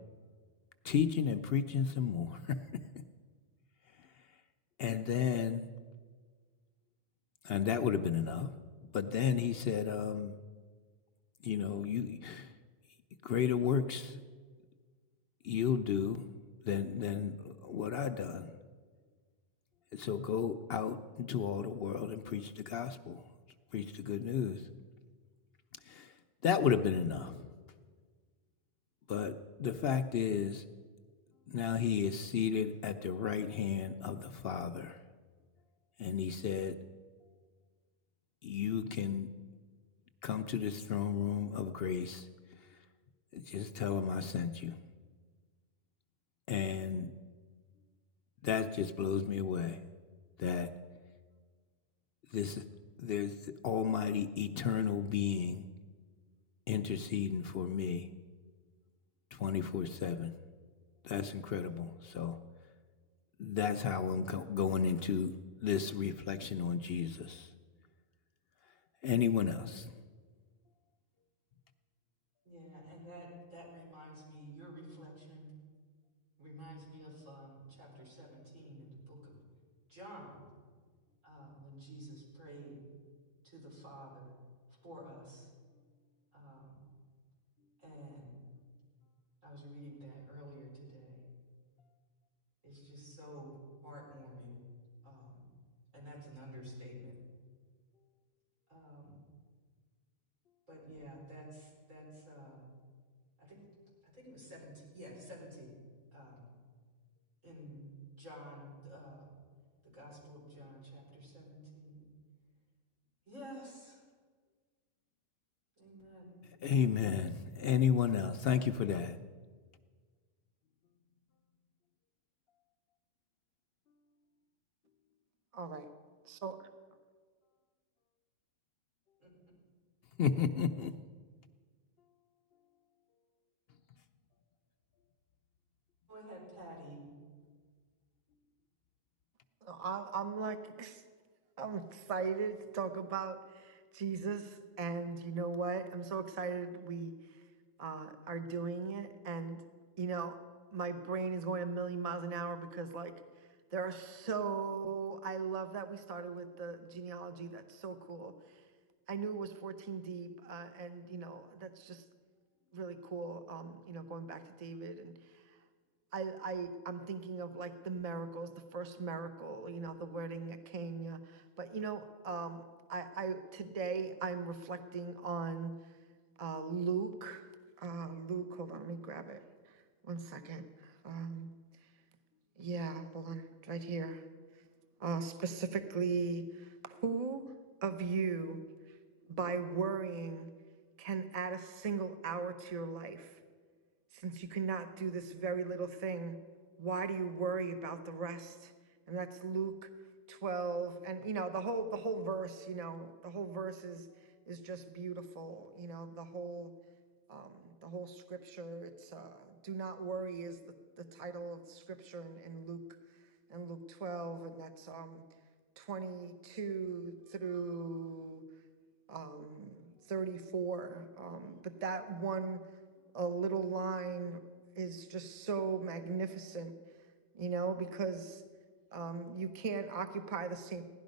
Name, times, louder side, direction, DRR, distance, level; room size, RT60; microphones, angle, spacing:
voice 1, 0.8-2.6 4.8-5.6 7.4-8.5 8.9-10.4 11.4-12.5 13.2-14.2 15.4-16.2 16.6-18.5 19.9-23.2 23.7-24.7 25.9-26.1 26.4-27.5 29.1-29.3 29.6-30.6 31.5-35.0 36.0-36.8 38.4-39.3 40.2-42.3 43.3-44.8 46.5-47.1 48.4-49.8 50.4-50.7 52.3-52.6 53.0-53.3 53.6-55.6 56.7-58.1 59.3-60.3 61.0-62.4 63.4-67.5 69.0-69.9 116.6-119.2 130.2-130.9, left 7 dB, 60° left, 9 dB, 0.7 m, -33 dB
voice 2, 72.5-75.5 76.4-79.4 79.9-80.5 81.2-82.8 83.4-84.4 84.8-85.5 86.3-86.8 87.8-88.4 89.4-91.3 92.6-94.6 95.0-95.5 95.9-97.2 98.7-99.2 100.7-102.7 103.4-103.6 104.0-105.8 106.1-106.5 107.4-107.9 108.2-109.3 109.8-112.1 113.3-114.0 115.8-116.3 129.2-129.5 136.1-137.1, equal, 85° right, -4 dB, 5.2 m, -51 dB
voice 3, 125.5-125.9 126.3-126.6 139.6-141.0 141.6-147.4 147.8-149.6 150.0-150.4 150.7-153.1 153.7-158.3 159.1-162.0 162.7-165.6 166.1-172.6 172.9-175.7 176.4-177.5 177.8-179.4 179.6-181.5 182.6-184.2 185.0-187.5 187.8-188.6 188.9-189.0 189.3-190.5 191.0-193.4 194.1-196.3 196.8-198.7 199.1-199.9 200.3-204.1 204.5-206.7 207.3-210.6 211.0-212.8 213.5-215.2 215.8-218.4 219.1-222.6 223.1-224.4 224.8-226.7 227.3-228.4 228.9-230.8, right 5 dB, 35° right, 9 dB, 0.7 m, -38 dB
16.5 x 11.5 x 5.2 m, 1.5 s
omnidirectional pair, 1.3 m